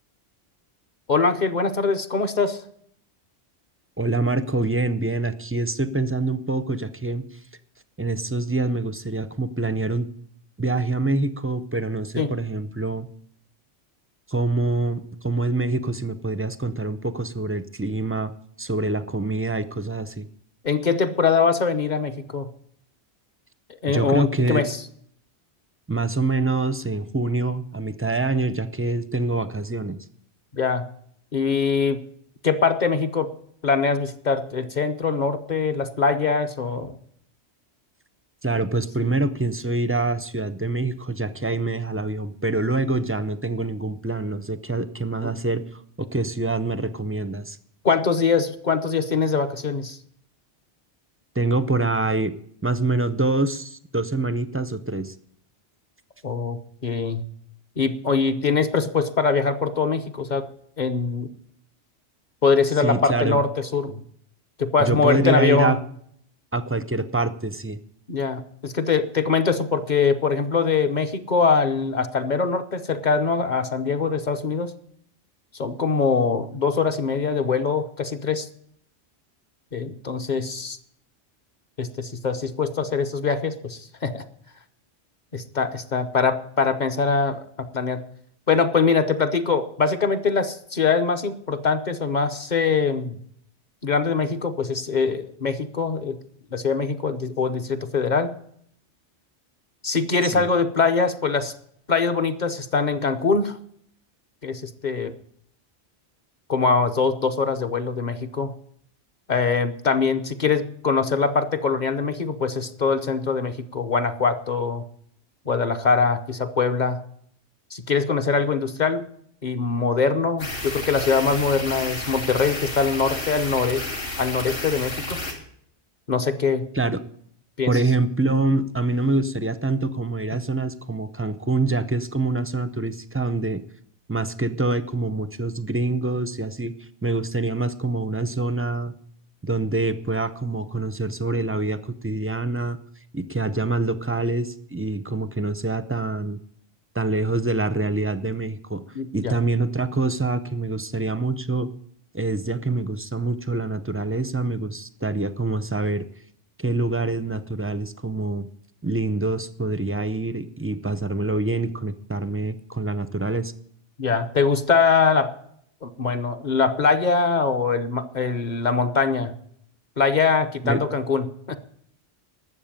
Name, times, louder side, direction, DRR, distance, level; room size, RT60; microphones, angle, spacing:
voice 1, 1.1-2.6 12.2-12.3 20.6-22.5 23.8-24.8 30.6-30.8 31.3-32.0 32.4-33.3 33.6-37.0 45.2-45.3 47.8-50.0 56.2-56.6 56.8-57.2 57.8-60.5 60.8-61.3 62.4-64.0 64.6-65.8 68.1-74.7 75.6-78.5 79.7-80.8 81.8-84.2 85.3-88.0 88.5-93.2 93.8-96.2 96.5-98.3 99.8-101.5 101.9-103.6 104.4-105.1 106.5-108.5 109.3-114.8 115.5-117.0 117.7-119.1 119.4-123.9 124.2-125.2 126.1-126.6 127.6-127.8 149.0-149.3 164.0-165.3 165.8-169.3 170.0-171.6, left 5 dB, 45° left, 7 dB, 0.9 m, -23 dB
voice 2, 4.0-7.2 8.0-10.1 10.6-13.1 14.3-18.3 18.6-20.3 23.9-24.6 25.9-30.0 38.4-45.6 46.0-47.6 51.4-52.4 52.6-55.1 62.8-63.4 64.8-65.8 66.5-67.8 100.2-100.4 126.7-127.0 127.7-133.6 134.1-136.7 137.0-138.9 139.4-142.8 143.1-146.4 146.9-148.8 149.1-151.7 152.1-156.1 156.6-158.5 158.8-163.5 170.6-170.8, right 2 dB, 20° right, 13 dB, 0.4 m, -25 dB
sound 1, 120.4-125.3, left 1 dB, 90° left, 3.5 m, -31 dB
12.5 x 7.7 x 8.9 m, 0.65 s
omnidirectional pair, 1.2 m